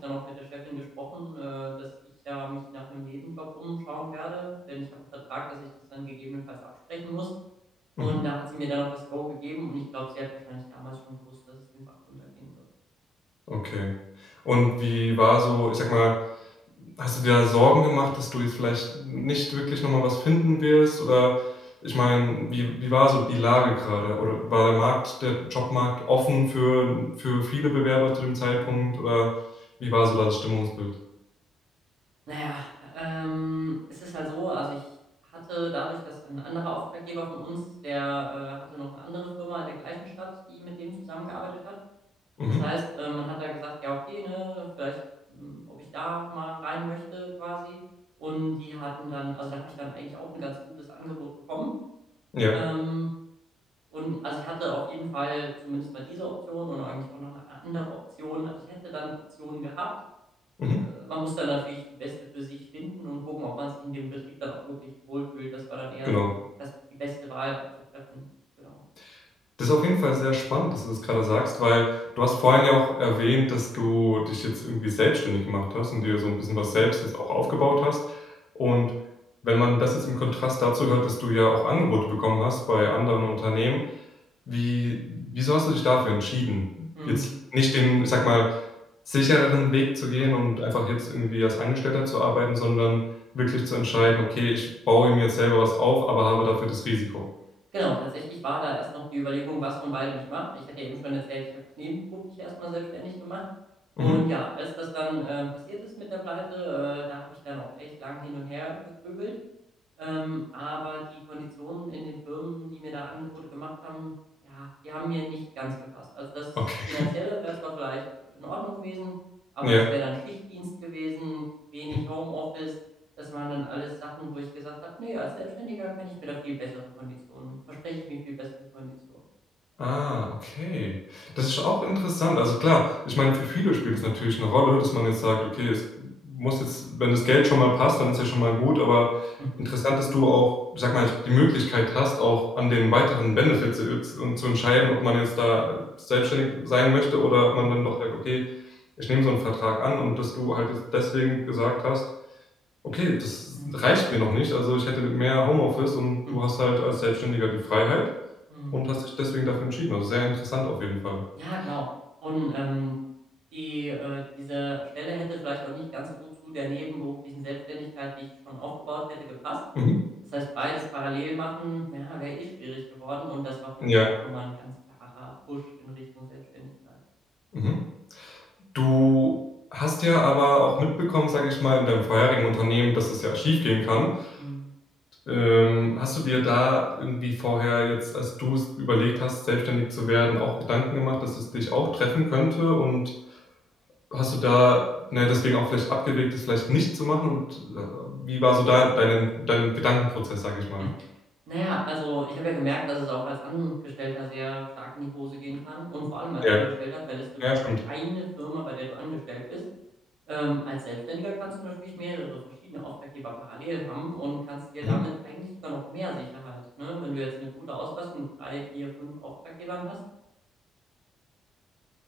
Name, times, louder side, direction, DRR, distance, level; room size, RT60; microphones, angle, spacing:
voice 1, 0.0-1.8 2.2-4.8 5.3-7.3 8.0-12.6 28.6-29.0 32.3-34.9 35.5-41.7 42.5-45.0 45.3-47.8 48.2-51.7 52.5-53.1 53.9-59.1 59.4-59.9 60.8-64.1 64.4-66.7 67.0-67.6 68.1-68.2 68.6-68.8 76.7-76.9 82.8-83.0 86.9-87.4 90.2-90.3 97.7-101.5 101.8-102.0 102.4-103.4 104.0-109.3 110.0-114.1 114.4-116.5 116.9-119.1 119.6-121.4 121.7-122.7 123.2-129.2 139.4-139.5 147.5-147.8 153.5-153.8 158.5-158.8 161.3-161.9 162.2-162.9 163.5-169.6 170.3-174.7 175.0-177.0 184.4-184.7 200.8-201.1 201.5-207.5 207.9-209.6 210.3-219.3 219.6-220.0, right 1 dB, 80° right, -4 dB, 0.9 m, -34 dB
voice 2, 13.5-13.9 14.2-16.1 17.0-21.5 21.8-29.3 29.8-30.9 42.4-42.6 52.3-52.5 60.6-60.8 66.0-66.3 69.0-69.2 69.6-78.3 78.6-78.9 79.4-83.8 84.5-86.9 87.2-87.3 87.5-88.6 89.1-93.0 93.3-97.2 104.0-104.2 116.7-117.1 119.6-119.8 121.9-122.0 129.8-148.4 149.0-152.0 152.8-158.1 158.7-161.2 169.8-170.0 173.8-174.1 177.5-177.8 178.1-178.4 178.7-179.4 179.7-184.4 185.3-193.0 194.1-194.9 195.1-200.8 206.4-206.6 207.4-207.8 214.8-215.0, left 2 dB, 60° left, -2 dB, 0.6 m, -23 dB
2.5 x 2.4 x 2.2 m, 0.85 s
cardioid pair, 90°, 0 cm